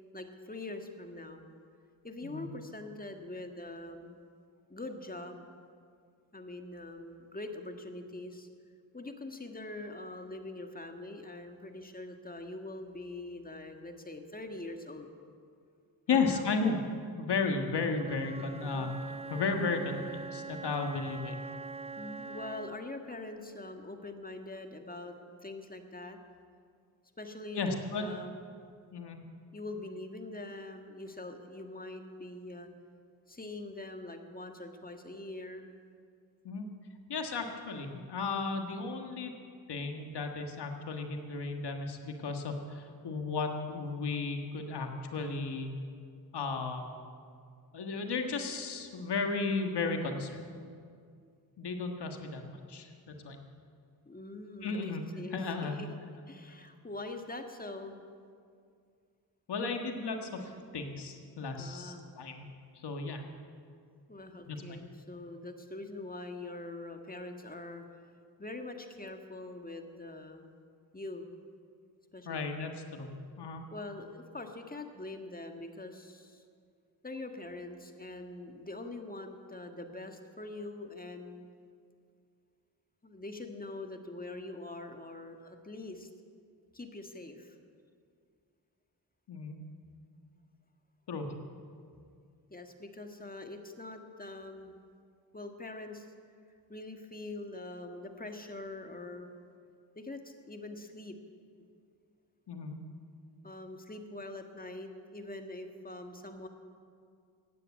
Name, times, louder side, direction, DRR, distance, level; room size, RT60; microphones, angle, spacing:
voice 1, 0.1-1.5 2.0-4.2 4.7-5.5 6.3-8.5 8.9-15.1 16.1-16.5 18.6-18.9 22.0-25.2 25.4-26.2 27.2-28.4 29.5-32.7 33.3-35.7 54.1-55.9 56.3-58.0 61.6-62.1 64.1-67.8 68.4-70.5 70.9-71.3 72.1-72.5 73.7-76.4 77.0-81.5 83.0-86.1 86.7-87.6 92.5-94.7 95.3-96.1 96.7-99.3 100.0-101.2 101.6-101.7 103.4-106.5, left 2 dB, 20° left, 5 dB, 1.7 m, -43 dB
voice 2, 16.1-16.8 17.2-18.9 19.3-20.0 20.3-21.4 27.5-28.0 28.9-29.2 36.4-36.7 37.1-39.3 39.7-45.7 46.3-46.9 47.7-50.4 51.6-53.4 54.6-55.0 55.3-55.8 59.5-62.4 62.7-63.2 64.5-64.8 72.2-73.1 73.4-73.6 89.3-89.6 91.1-91.3 102.5-102.8, left 4 dB, 90° left, 4 dB, 1.7 m, -34 dB
Wind instrument woodwind instrument, 17.9-22.9, right 4 dB, 15° right, 0.5 m, -43 dB
16.0 x 9.8 x 8.5 m, 2.2 s
cardioid pair, 65°, 39 cm